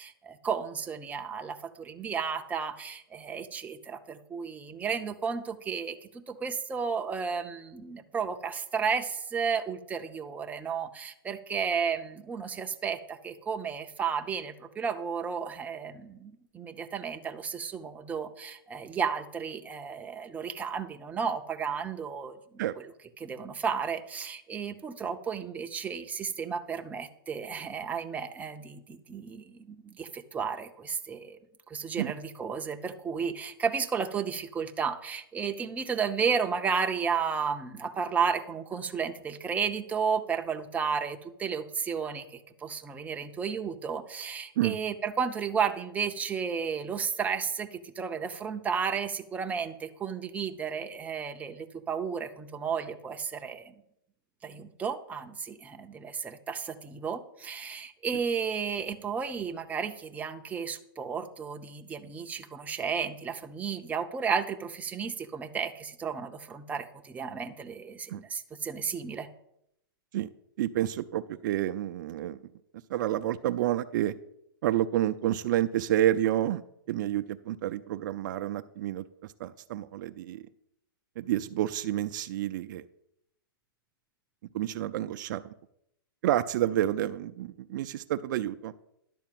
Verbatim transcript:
ehm, consoni alla fattura inviata, ehm, eccetera. Per cui mi rendo conto che che tutto questo, ehm, provoca stress ulteriore, no, perché, mhmm, uno si aspetta che come fa bene il proprio lavoro, ehm, immediatamente allo stesso modo, ehm, gli altri, ehm, lo ricambino, no, pagando Certo. quello che che devono fare. E purtroppo invece il sistema permette, eh, ahimè, ehm, di di di di effettuare queste questo Mh. genere di cose, per cui capisco la tua difficoltà e ti invito davvero magari a mhmm, a parlare con un consulente del credito per valutare tutte le opzioni che che possono venire in tuo aiuto. Mh. E per quanto riguarda invece lo stress che ti trovi ad affrontare, sicuramente condividere, ehm, le le tue paure con tua moglie può essere d'aiuto, anzi, eh, deve essere tassativo. Sì. E e poi magari chiedi anche supporto di di amici, conoscenti, la famiglia, oppure altri professionisti come te che si trovano ad affrontare quotidianamente le si Mh. una situazione simile. Sì, sì, penso proprio che, mhmm, sarà la volta buona che parlo con un consulente serio che mi aiuti appunto a riprogrammare un attimino tutta 'sta 'sta mole di ehm, di esborsi mensili che incominciano ad angosciare un po'. Grazie davvero, de mhmm, mi sei stata d'aiuto.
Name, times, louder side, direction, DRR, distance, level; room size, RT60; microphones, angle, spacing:
voice 1, 0.0-22.4 22.8-22.9 23.2-31.4 31.7-53.7 54.4-69.3, right 6 dB, 10° right, 5 dB, 0.6 m, -33 dB
voice 2, 70.6-72.4 72.9-74.1 74.6-76.6 76.9-79.0 79.4-80.4 81.2-82.9 84.5-85.4 86.2-88.7, right 13 dB, 55° right, 10 dB, 0.4 m, -29 dB
11.0 x 4.3 x 7.5 m, 0.79 s
hypercardioid pair, 135°, 12 cm